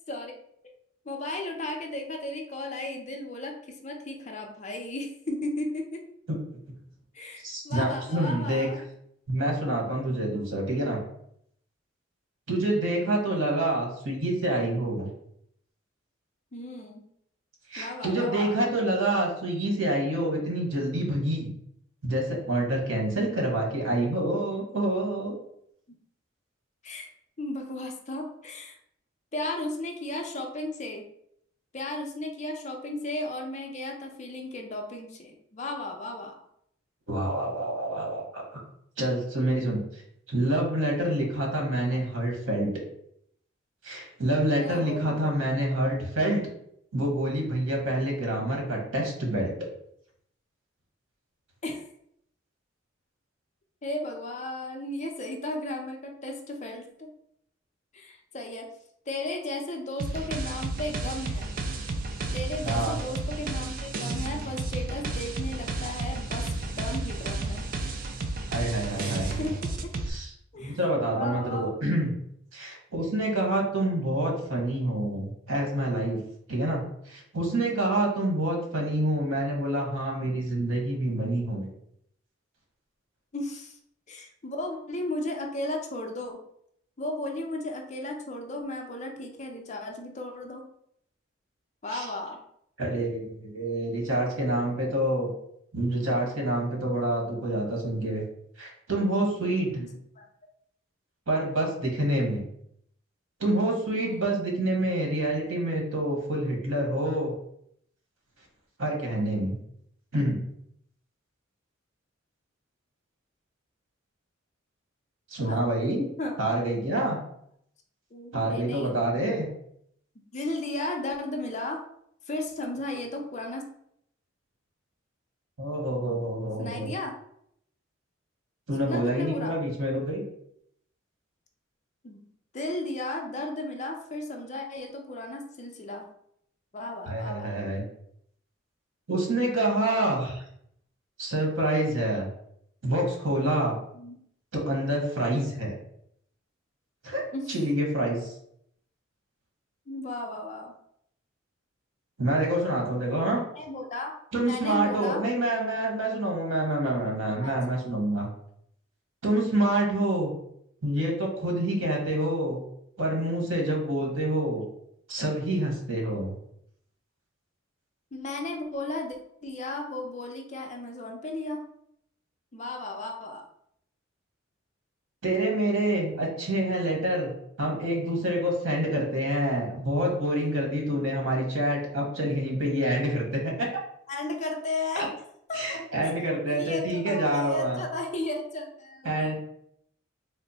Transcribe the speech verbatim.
Sorry. Mobile उठा के देखा तेरी कॉल आई, दिल बोला किस्मत ही खराब भाई। वाह ना वाह वाह सुन वाह। देख, मैं सुनाता हूँ तुझे दूसरा, ठीक है ना। तुझे देखा तो लगा स्विगी से आई हो। हम्म। वाह वाह तुझे वाह वाह। देखा तो लगा स्विगी से आई हो, इतनी जल्दी भगी जैसे ऑर्डर कैंसिल करवा के आई हो, हो। बकवास था। प्यार उसने किया शॉपिंग से, प्यार उसने किया शॉपिंग से और मैं गया था फीलिंग के डॉपिंग से। वाह वाह वाह वाह। वाह वाह वाह वाह वाह वाह वाह वाह। चल सुन मेरी सुन। लव लेटर लिखा था मैंने हर्ट फेल्ट। लव लेटर लिखा था ओ। मैंने हर्ट फेल्ट। वो बोली भैया पहले ग्रामर का टेस्ट बेल्ट। हे भगवान, ये सही था, ग्रामर का टेस्ट फेल्ट। सही है। तेरे जैसे दोस्तों के नाम पे गम है, तेरे जैसे हाँ। दोस्तों के नाम पे गम है, पर स्टेटस देखने लगता है बस ड्रम ही ड्रम है। हाय हाय हाय हाय। दूसरा बताता हूँ वाह मैं तेरे वाह। को। उसने कहा तुम बहुत फनी हो एज माई लाइफ, ठीक है ना। उसने कहा तुम बहुत फनी हो, मैंने बोला हाँ मेरी जिंदगी भी मनी हो। वो बोली मुझे अकेला छोड़ दो, वो बोली मुझे अकेला छोड़ दो, मैं बोला ठीक है रिचार्ज भी तोड़ दो। वाह वाह। अरे रिचार्ज के नाम पे तो रिचार्ज के नाम पे तो बड़ा दुख हो जाता सुन के। तुम हो स्वीट पर बस दिखने में, तुम हो स्वीट बस हम्म। दिखने में, रियलिटी में तो फुल हिटलर हो हर कहने में। हम्म, सुना हाँ। भाई। हाँ। हार गई क्या? हार नहीं गई तो नहीं। बता दे। दिल दिया दर्द मिला, फिर समझा ये तो पुराना। ओ हो हो हो हो हो सुनाई हो। दिया? तूने सुना बोला ही तुमने नहीं पूरा? पूरा, बीच में रुक गई। दिल दिया दर्द मिला, फिर समझा ये तो पुराना सिलसिला। वाह वाह हाय वाह हाय वाह। हाय हाय। उसने कहा सरप्राइज है, बॉक्स खोला तो अंदर फ्राइज है, चिली के फ्राइज। वाह वाह वाह। मैं देखो सुनाता हूँ, देखो हाँ। मैंने बोला, तुम मैंने स्मार्ट बोला। हो, नहीं मैं मैं मैं सुनाऊंगा, मैं मैं मैं मैं मैं मैं, मैं अच्छा। सुनाऊंगा। तुम स्मार्ट हो ये तो खुद ही कहते हो, पर मुंह से जब बोलते हो सभी हंसते हो। मैंने बोला देख लिया, वो बोली क्या अमेजोन पे लिया। वाह वाह वाह वाह। तेरे मेरे अच्छे हैं लेटर, हम एक दूसरे को सेंड करते हैं, बहुत बोरिंग कर दी तूने हमारी चैट, अब चल यहीं पे ये एंड करते हैं। एंड करते हैं। एंड करते हैं, चल ये तो ठीक है जा रहा भाई हूँ अच्छा था, ये अच्छा था। मैं।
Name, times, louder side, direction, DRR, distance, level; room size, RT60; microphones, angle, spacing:
voice 1, 1.1-6.0 7.1-8.8 16.5-17.0 17.8-18.6 26.8-27.1 27.4-28.8 29.3-31.0 31.7-36.4 44.6-45.3 51.6-51.8 53.8-57.1 57.9-58.7 59.1-61.5 62.3-67.6 69.0-69.9 70.5-70.8 71.1-71.7 83.3-83.8 84.1-86.4 87.0-90.6 91.8-92.4 99.8-99.9 100.2-100.3 103.9-104.4 115.4-115.6 116.2-116.4 118.1-119.0 120.3-121.8 122.3-123.6 126.6-127.1 128.8-129.5 132.0-132.2 132.5-136.1 136.7-137.5 143.9-144.2 147.3-147.4 149.9-150.7 153.1-154.2 154.5-155.2 157.4-157.6 168.1-171.6 172.5-173.4 184.1-185.0 185.5-185.6 186.0-189.3, left 2 dB, 35° left, 3 dB, 0.5 m, -35 dB
voice 2, 7.4-8.7 9.3-11.0 12.5-15.1 17.7-21.5 22.0-25.3 37.1-38.4 39.0-39.8 40.3-42.7 43.8-46.4 46.9-49.5 62.6-63.0 68.5-69.5 70.1-70.3 70.6-72.1 72.5-76.2 76.5-81.7 91.9-92.1 92.8-95.3 95.7-98.2 98.6-99.8 101.3-102.4 103.4-107.3 108.8-109.6 110.1-110.4 115.3-116.1 116.4-117.2 118.3-119.5 125.6-126.9 128.7-130.2 137.1-137.8 139.1-140.4 141.2-142.3 142.8-143.7 144.5-145.7 147.0-148.3 152.2-153.4 154.3-158.3 159.2-160.3 160.8-162.6 163.0-164.6 165.1-166.3 175.2-177.3 177.6-183.7 185.0-185.1 185.5-187.8 189.0-189.4, right 1 dB, 85° right, 0 dB, 1.1 m, -27 dB
sound 1, 60.0-70.1, right 2 dB, 45° right, 0.3 m, -32 dB
3.6 x 2.1 x 4.0 m, 0.71 s
head